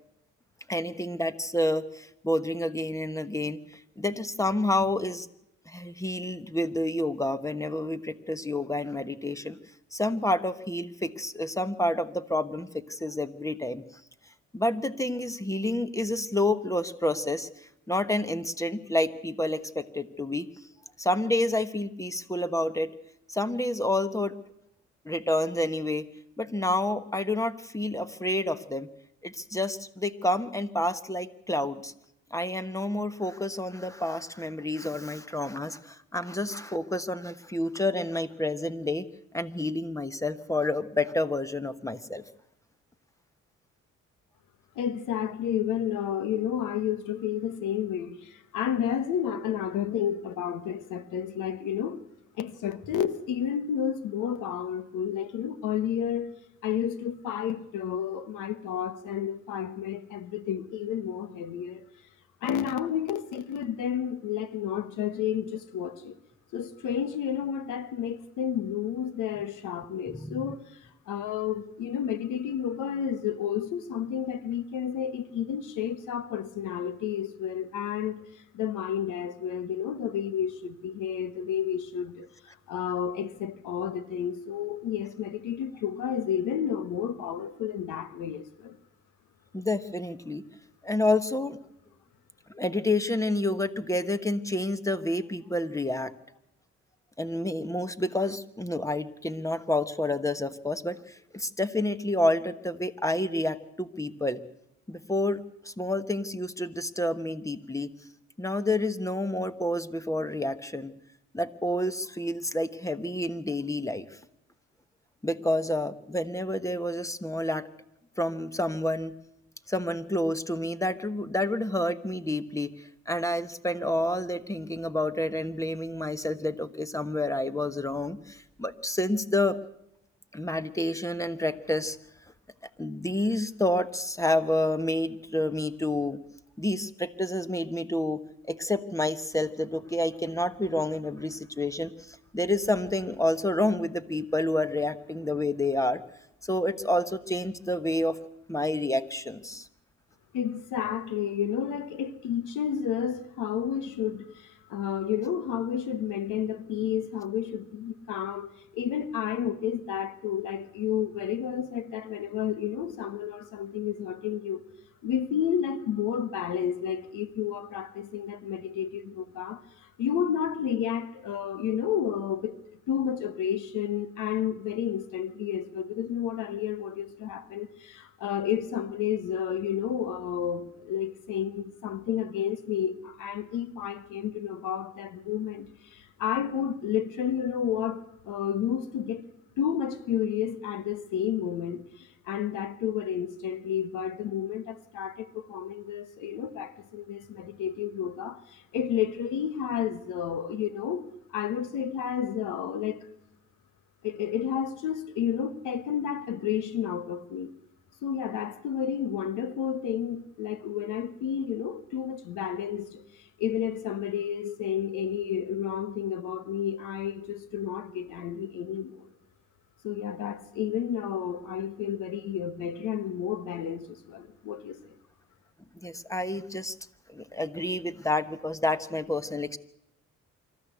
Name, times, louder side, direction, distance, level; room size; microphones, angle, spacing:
voice 1, 0.7-5.3 5.7-9.6 9.9-13.8 14.5-20.5 21.0-22.9 23.3-24.3 25.0-26.1 26.4-28.9 29.2-31.9 32.3-39.0 39.3-42.2 70.1-70.5 89.5-90.4 90.8-91.6 92.5-96.1 97.2-104.4 104.9-107.9 108.4-110.9 111.3-114.1 115.2-117.7 118.2-119.1 119.7-129.6 130.3-132.0 132.8-136.2 136.6-138.2 138.5-146.0 146.4-148.2 148.5-149.7 225.8-226.7 227.1-229.6, left 1 dB, 10° left, 1.2 m, -29 dB
voice 2, 44.7-52.0 52.4-56.3 56.6-61.8 62.4-66.2 66.5-70.8 71.1-78.2 78.5-82.3 82.7-88.8 150.3-164.6 165.0-172.6 172.9-189.3 189.6-201.1 201.3-203.1 204.0-207.5 208.0-219.1 219.8-224.8, left 9 dB, 85° left, 1.5 m, -31 dB
25.5 x 13.5 x 8.1 m
cardioid pair, 90°, 30 cm